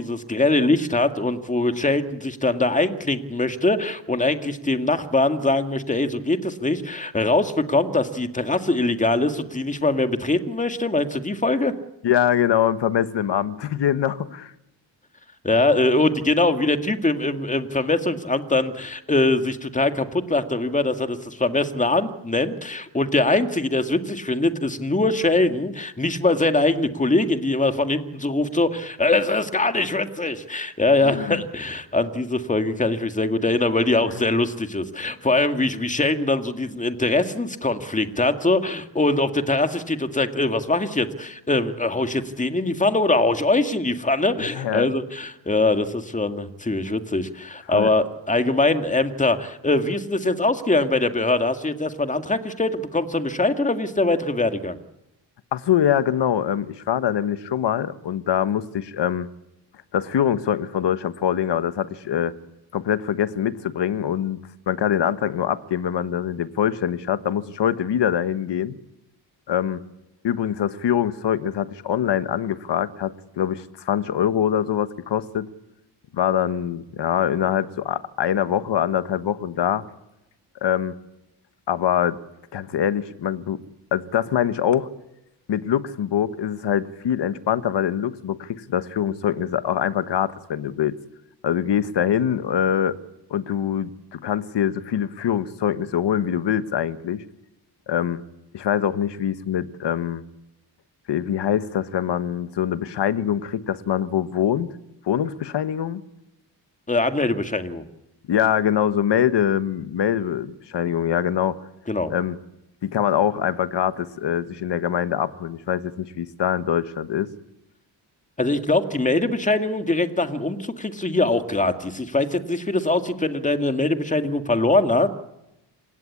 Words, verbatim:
dieses grelle Licht hat und wo Sheldon sich dann da einklinken möchte und eigentlich dem Nachbarn sagen möchte, ey, so geht es nicht, rausbekommt, dass die Terrasse illegal ist und sie nicht mal mehr betreten möchte. Meinst du die Folge? Ja, genau, im vermessenen Amt, genau. Ja, äh, und genau, wie der Typ im, im, im Vermessungsamt dann äh, sich total kaputt lacht darüber, dass er das das vermessene Amt nennt. Und der Einzige, der es witzig findet, ist nur Sheldon, nicht mal seine eigene Kollegin, die immer von hinten so ruft, so, ja, das ist gar nicht witzig. Ja, ja, an diese Folge kann ich mich sehr gut erinnern, weil die auch sehr lustig ist. Vor allem, wie, wie Sheldon dann so diesen Interessenskonflikt hat, so, und auf der Terrasse steht und sagt, äh, was mache ich jetzt? Äh, hau ich jetzt den in die Pfanne oder hau ich euch in die Pfanne? Ja. Also, ja, das ist schon ziemlich witzig. Aber allgemein Ämter, äh, wie ist denn das jetzt ausgegangen bei der Behörde? Hast du jetzt erstmal einen Antrag gestellt und bekommst dann Bescheid oder wie ist der weitere Werdegang? Ach so, ja, genau. Ähm, ich war da nämlich schon mal und da musste ich ähm, das Führungszeugnis von Deutschland vorlegen, aber das hatte ich äh, komplett vergessen mitzubringen und man kann den Antrag nur abgeben, wenn man das den vollständig hat. Da muss ich heute wieder dahin gehen. Ähm, Übrigens, das Führungszeugnis hatte ich online angefragt, hat, glaube ich, zwanzig Euro oder sowas gekostet. War dann ja innerhalb so einer Woche, anderthalb Wochen da. Ähm, aber ganz ehrlich, man, also das meine ich auch, mit Luxemburg ist es halt viel entspannter, weil in Luxemburg kriegst du das Führungszeugnis auch einfach gratis, wenn du willst. Also du gehst dahin äh, und du, du kannst dir so viele Führungszeugnisse holen, wie du willst eigentlich. Ähm, Ich weiß auch nicht, wie es mit, ähm, wie, wie heißt das, wenn man so eine Bescheinigung kriegt, dass man wo wohnt? Wohnungsbescheinigung? Äh, Anmeldebescheinigung. Ja, genau, so Melde, Meldebescheinigung, ja, genau. Genau. Ähm, die kann man auch einfach gratis äh, sich in der Gemeinde abholen. Ich weiß jetzt nicht, wie es da in Deutschland ist. Also ich glaube, die Meldebescheinigung direkt nach dem Umzug kriegst du hier auch gratis. Ich weiß jetzt nicht, wie das aussieht, wenn du deine Meldebescheinigung verloren hast.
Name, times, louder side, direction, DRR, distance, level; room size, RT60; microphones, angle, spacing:
voice 1, 0.0-11.7 15.4-54.8 106.9-107.8 111.9-112.1 118.4-125.1, left 2 dB, 15° left, 8 dB, 1.9 m, -22 dB
voice 2, 12.0-14.5 31.0-31.4 44.4-44.9 47.7-47.9 55.5-59.3 59.9-62.3 62.7-64.4 64.7-68.8 69.5-69.8 70.2-75.5 76.1-79.8 80.6-80.9 81.7-82.2 82.5-83.6 83.9-84.9 85.5-91.0 91.4-93.0 93.3-97.2 97.9-98.2 98.5-100.2 101.1-104.7 105.1-106.0 108.3-111.6 112.1-112.4 112.8-117.3, left 9 dB, 70° left, 14 dB, 1.4 m, -23 dB
27.5 x 17.0 x 8.6 m, 0.89 s
cardioid pair, 100°, 43 cm